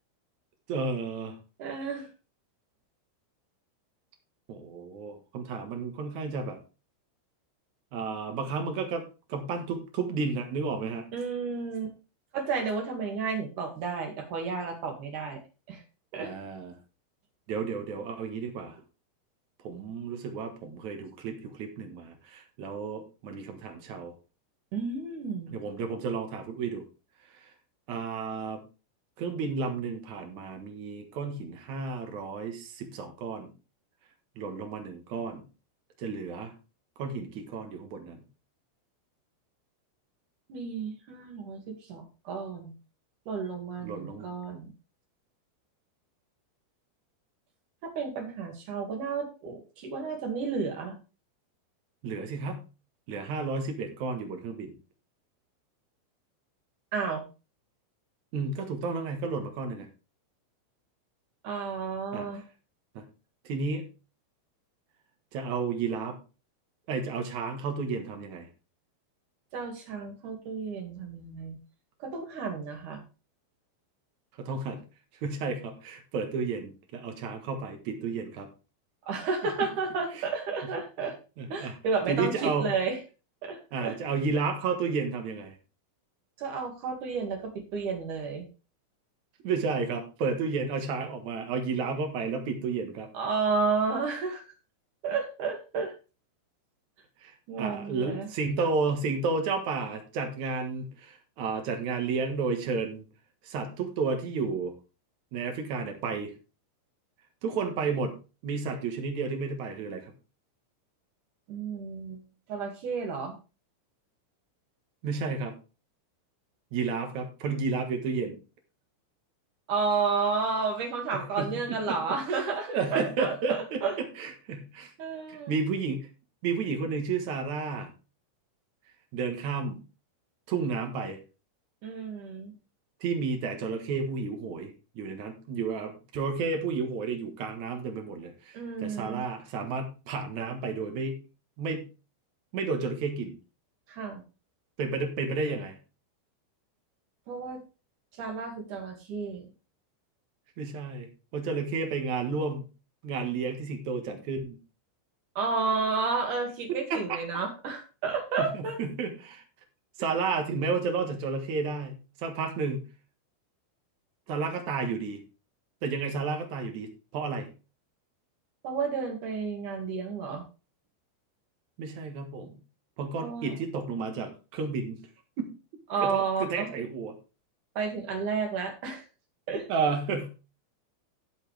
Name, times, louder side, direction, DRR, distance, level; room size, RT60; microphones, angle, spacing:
voice 1, 0.7-1.4 4.5-6.6 7.9-11.1 16.2-16.8 17.5-18.8 19.6-24.1 25.5-26.8 27.3-27.5 27.9-28.6 29.2-33.5 34.3-35.4 36.0-36.5 37.0-38.2 43.8-44.3 52.0-52.6 53.1-54.8 58.3-59.9 62.1-62.4 62.9-63.0 63.4-63.9 65.3-66.2 66.9-68.5 74.4-74.8 75.2-78.5 79.4-79.5 80.1-80.3 81.0-81.1 81.4-81.8 82.1-82.7 83.7-85.6 89.4-93.1 97.2-103.0 103.4-104.7 105.3-106.3 107.4-108.1 108.4-110.1 115.0-115.5 116.7-118.3 121.1-122.0 122.7-124.9 125.3-126.1 126.4-127.9 129.1-129.8 130.5-131.2 133.0-141.2 141.6-141.9 142.5-143.3 144.8-145.8 150.6-152.7 153.0-154.6 156.9-157.2 158.4-159.4 160.0-162.9 164.3-165.2 165.8-167.5 171.8-172.6 173.0-175.0 175.4-175.5 176.0-177.1 179.7-180.3, right 4 dB, 75° right, 4 dB, 1.7 m, -32 dB
voice 2, 1.6-2.1 11.1-11.9 12.3-15.4 15.7-15.8 16.1-16.3 24.7-25.5 40.5-42.7 43.3-44.7 47.8-51.0 56.9-57.2 61.4-62.4 69.5-71.6 72.0-73.0 79.1-81.1 81.5-83.0 83.4-84.0 86.4-88.4 93.1-94.4 95.0-95.9 97.5-98.3 111.5-112.2 112.5-113.4 119.7-123.9 125.0-125.6 131.8-132.5 138.5-139.2 143.9-144.2 147.3-147.6 148.2-149.5 155.4-158.8 168.6-170.4 173.2-173.5 175.9-176.7 177.7-179.0 179.5-179.7, right 5 dB, 50° right, 3 dB, 2.9 m, -31 dB
16.5 x 5.6 x 3.4 m, 0.31 s
omnidirectional pair, 6.0 m